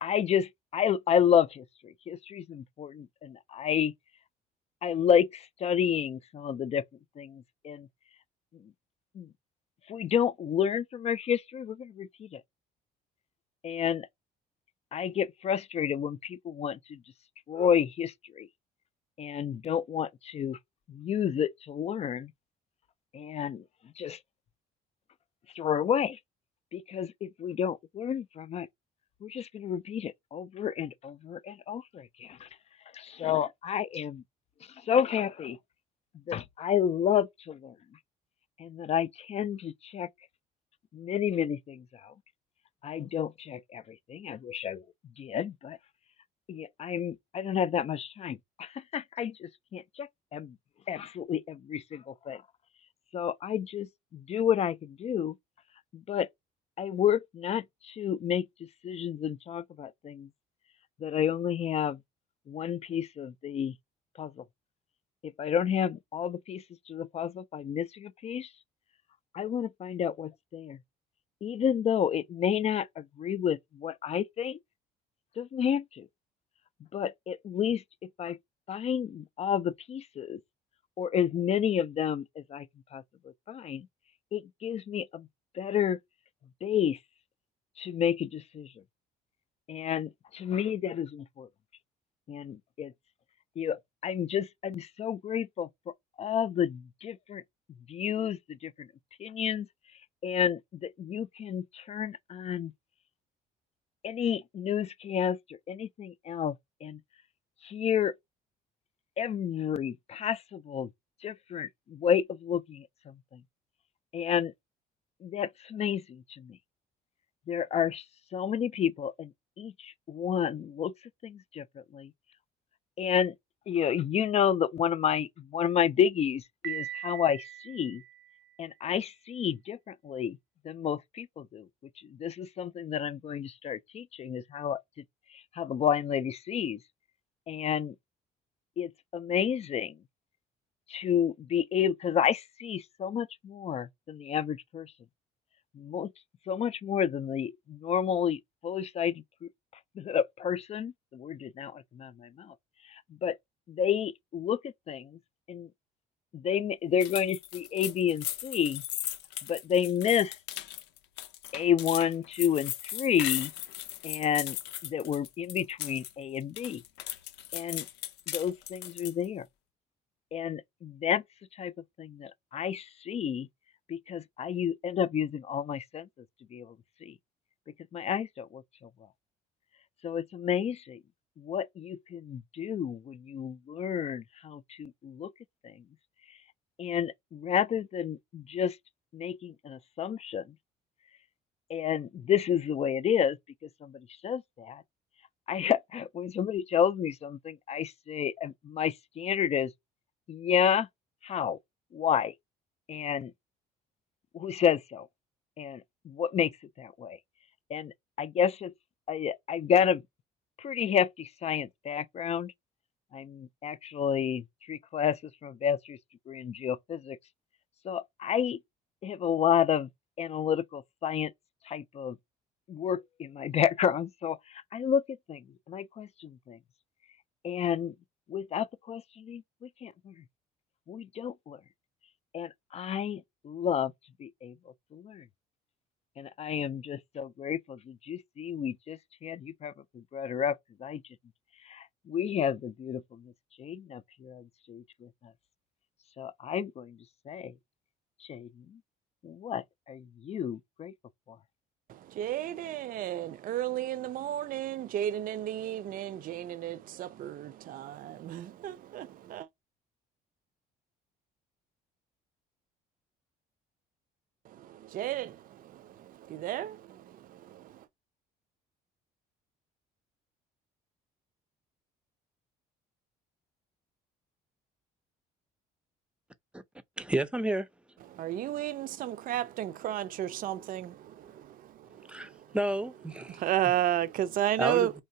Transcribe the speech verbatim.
I just, I, I love history. History is important, and I, I like studying some of the different things. And if we don't learn from our history, we're going to repeat it. And I get frustrated when people want to destroy history and don't want to use it to learn and just throw it away. Because if we don't learn from it, we're just going to repeat it over and over and over again. So I am so happy that I love to learn and that I tend to check many, many things out. I don't check everything. I wish I did, but yeah, I'm, I don't have that much time. I just can't check absolutely every single thing. So I just do what I can do, but I work not to make decisions and talk about things that I only have one piece of the puzzle. If I don't have all the pieces to the puzzle, if I'm missing a piece, I want to find out what's there. Even though it may not agree with what I think, it doesn't have to. But at least if I find all the pieces, or as many of them as I can possibly find, it gives me a better base to make a decision. And to me, that is important. And it's, you know, I'm just, I'm so grateful for all the different views, the different opinions, and that you can turn on any newscast or anything else and hear every possible different way of looking at something. And that's amazing to me. There are so many people, and each one looks at things differently. And you know, you know that one of my one of my biggies is how I see, and I see differently than most people do. Which this is something that I'm going to start teaching, is how to how the blind lady sees, and it's amazing to be able, because I see so much more than the average person, most, so much more than the normally fully sighted per, person. The word did not want to come out of my mouth, but they look at things and they they're going to see A, B, and C, but they miss A one, two, and three, and that were in between A and B, and those things are there. And that's the type of thing that I see, because I use, end up using all my senses to be able to see, because my eyes don't work so well. So it's amazing what you can do when you learn how to look at things. And rather than just making an assumption, and this is the way it is because somebody says that, I when somebody tells me something, I say, my standard is, yeah, how, why, and who says so, and what makes it that way. And I guess it's, I, I've got a pretty hefty science background. I'm actually three classes from a bachelor's degree in geophysics. So I have a lot of analytical science type of work in my background. So I look at things and I question things. And without the questioning, we can't learn. We don't learn. And I love to be able to learn. And I am just so grateful. Did you see we just had, you probably brought her up because I didn't. We have the beautiful Miss Jaden up here on stage with us. So I'm going to say, Jaden, what are you grateful for? Jaden, early in the morning, Jaden in the evening, Jaden at supper time. Jaden, you there? Yes, I'm here. Are you eating some Crafton Crunch or something? No. Uh, 'cause I know,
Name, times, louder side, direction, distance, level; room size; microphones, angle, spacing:
voice 1, 0.0-3.9 4.8-6.8 7.2-7.9 8.5-8.6 9.1-9.3 9.9-12.4 13.6-14.1 14.9-17.0 17.5-18.5 19.2-20.6 20.9-22.3 23.1-23.6 24.0-24.2 25.5-26.2 26.7-28.7 29.2-32.5 32.9-34.2 34.8-35.6 36.3-37.8 38.6-40.1 40.9-42.1 42.8-44.8 45.2-45.8 46.5-50.6 50.9-52.4 53.1-55.4 55.9-56.3 56.8-60.3 61.0-62.0 62.5-63.7 64.2-64.4 65.2-68.5 69.3-70.8 71.4-74.6 75.4-76.1 76.9-77.8 78.2-78.4 78.7-80.4 81.0-82.7 82.9-83.0 83.5-83.9 84.3-85.3 85.5-86.0 86.6-87.0 87.8-88.7 89.7-91.5 92.3-92.9 93.6-95.7 96.2-97.4 97.9-98.9 99.2-99.7 100.2-102.7 104.0-106.6 106.8-107.0 107.6-108.1 109.2-110.9 111.2-113.4 114.1-114.5 115.2-116.6 117.5-118.0 118.3-119.3 119.6-120.9 121.2-121.6 121.9-122.1 123.0-123.4 123.7-128.0 128.6-130.4 130.6-131.7 132.0-134.8 135.3-136.8 137.5-137.9 138.8-140.0 140.9-144.9 145.7-146.1 146.5-149.5 150.0-152.5 152.9-153.4 153.7-155.2 155.5-155.7 156.3-158.8 159.5-160.4 161.5-163.5 164.0-164.6 164.8-166.8 167.5-167.9 168.3-169.5 170.3-171.2 171.5-173.5 173.9-176.1 176.5-176.7 177.0-177.2 177.9-178.6 180.0-181.0 181.4-185.3 185.6-185.8 186.8-188.8 189.1-190.6 191.7-193.4 193.8-194.8 195.5-199.7 200.3-200.9 201.2-201.6 201.9-202.3 202.9-203.3 204.3-205.1 205.6-206.5 206.8-207.2 207.7-208.7 209.1-210.0 210.6-212.5 213.1-216.0 216.3-217.2 217.8-218.6 219.0-219.9 220.2-221.3 221.6-222.2 222.7-226.6 227.4-227.9 228.3-230.2 230.9-231.6 232.3-233.9 234.2-234.5 234.9-235.2 236.2-241.0 241.6-243.3 243.6-245.1 246.2-247.0 247.3-247.5 248.2-248.8 249.2-250.9, left 8 dB, 40° left, 0.4 m, -30 dB
Piano, 126.6-128.6, right 12 dB, 90° right, 0.9 m, -40 dB
sound 1, 157.0-166.1 166.4-169.3, left 14 dB, 90° left, 0.6 m, -37 dB
voice 2, 251.9-259.5 264.4-267.9 278.0-282.6 283.2-284.9, right 12 dB, 55° right, 0.5 m, -33 dB
voice 3, 277.0-277.7 282.1-283.4 284.6-284.9, right 1 dB, 5° right, 0.6 m, -31 dB
4.5 x 3.2 x 2.6 m
cardioid pair, 110°, 17 cm